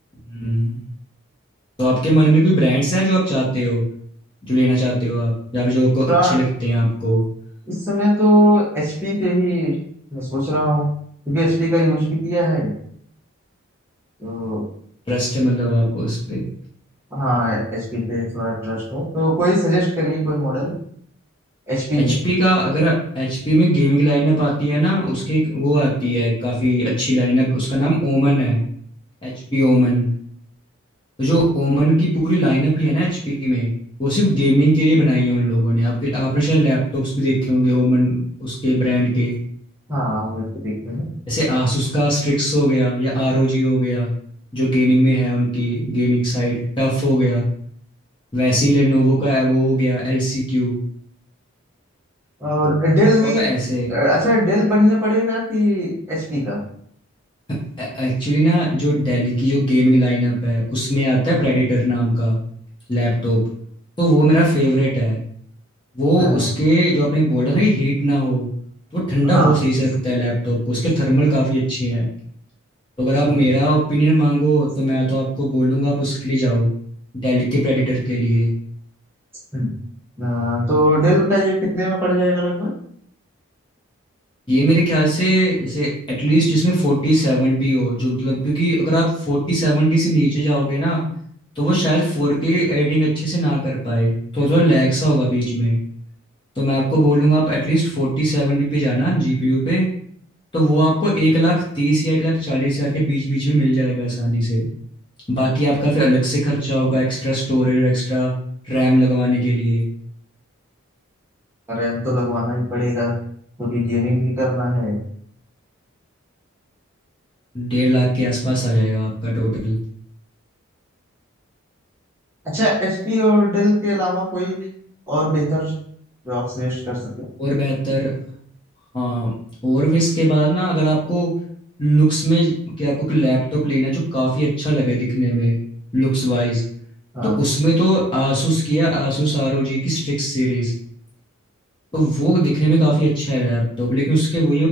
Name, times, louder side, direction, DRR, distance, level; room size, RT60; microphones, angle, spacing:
voice 1, 0.3-0.8 1.8-3.8 4.4-7.2 15.1-16.4 22.2-28.6 29.2-30.1 31.2-33.7 34.0-39.3 41.3-44.1 44.5-47.4 48.3-50.8 53.2-53.9 57.5-62.4 62.9-63.4 64.0-65.2 65.9-68.5 68.9-72.1 73.0-76.7 77.2-78.5 84.5-91.0 91.6-95.8 96.6-99.9 100.5-104.7 105.3-108.3 108.7-109.9 117.5-119.8 127.4-128.1 128.9-129.4 129.6-131.4 131.8-135.6 135.9-136.6 137.2-140.7 141.9-144.7, right 1 dB, 20° left, -8 dB, 0.8 m, -19 dB
voice 2, 7.7-9.7 10.1-10.9 11.2-12.7 14.2-14.7 17.1-20.7 21.7-22.2 39.9-41.0 52.4-53.5 53.9-56.6 66.2-66.5 69.3-69.8 73.3-73.4 79.5-79.7 80.2-82.7 111.7-113.1 113.6-115.0 122.4-124.6 125.1-125.7 126.2-127.3 137.1-137.4, equal, 10° right, -8 dB, 0.8 m, -20 dB
3.0 x 2.3 x 2.5 m, 0.62 s
head